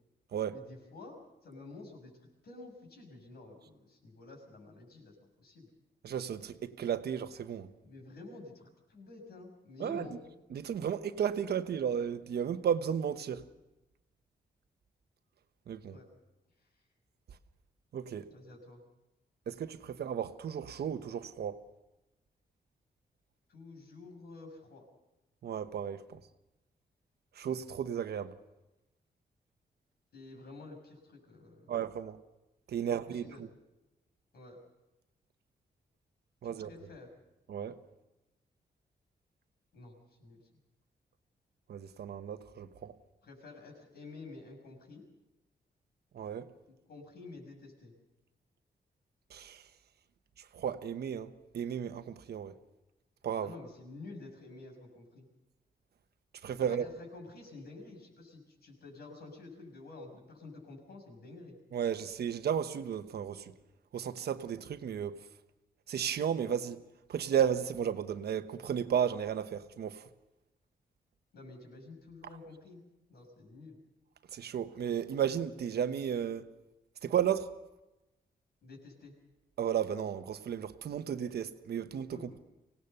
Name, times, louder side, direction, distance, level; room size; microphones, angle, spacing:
voice 1, 0.5-2.1 2.4-5.7 7.8-10.2 15.9-16.1 16.6-16.7 18.3-18.8 23.5-24.8 30.1-31.8 32.8-33.4 34.3-34.6 36.4-37.1 39.7-40.4 43.2-45.0 46.7-47.9 53.4-55.3 56.6-61.6 71.3-72.8 73.1-73.8 78.6-79.1 82.1-82.4, left 3 dB, 70° left, 6.4 m, -50 dB
voice 2, 6.0-7.7 9.8-10.1 10.5-13.4 15.7-16.0 17.9-18.3 19.5-21.6 25.4-26.2 27.4-28.3 31.7-32.2 32.7-33.3 36.4-36.7 37.5-37.8 41.7-42.9 46.1-46.5 49.3-49.6 50.4-52.6 53.2-53.5 56.4-56.9 61.7-63.5 63.9-65.2 65.9-66.8 67.1-70.0 74.3-76.5 77.0-77.5 79.6-82.4, right 8 dB, 75° right, 1.1 m, -34 dB
25.0 x 18.0 x 6.7 m
wide cardioid pair, 145°, 17 cm